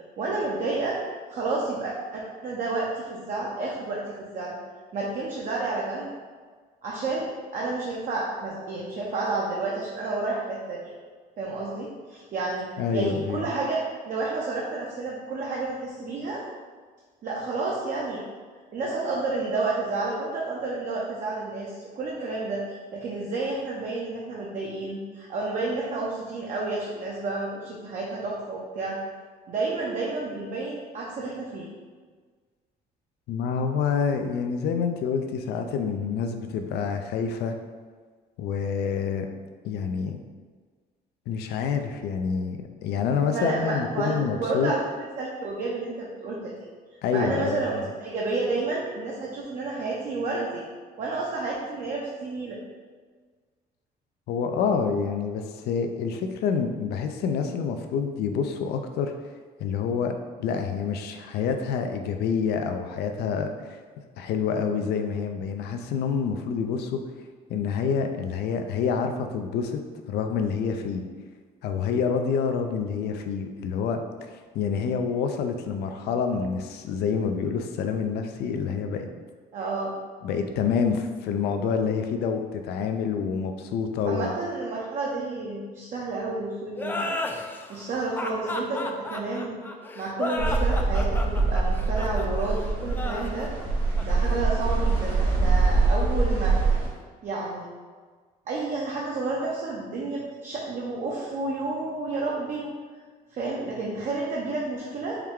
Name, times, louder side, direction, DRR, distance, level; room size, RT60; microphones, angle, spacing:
voice 1, 0.2-1.0 1.3-4.5 4.9-6.1 6.8-10.9 11.4-16.4 17.2-18.2 18.7-29.0 29.5-31.7 43.3-44.8 45.2-46.5 47.1-50.6 51.0-52.6 79.5-79.9 84.1-87.2 87.7-89.6 89.9-93.5 94.0-96.6 97.2-97.7 98.5-102.7 103.3-105.2, right 3 dB, 50° right, -4 dB, 0.6 m, -30 dB
voice 2, 12.8-13.5 33.3-37.5 38.4-39.3 39.6-40.2 41.3-44.7 47.0-47.8 54.3-59.1 59.6-60.1 60.4-63.8 64.2-67.0 67.5-69.8 70.1-71.0 71.6-79.1 80.2-84.3, left 6 dB, 75° left, 6 dB, 0.4 m, -27 dB
sound 1, 86.7-96.0, left 2 dB, 10° left, 0.3 m, -34 dB
sound 2, 90.4-96.9, right 3 dB, 75° right, 1.2 m, -24 dB
4.6 x 2.2 x 3.6 m, 1.5 s
cardioid pair, 110°, 17 cm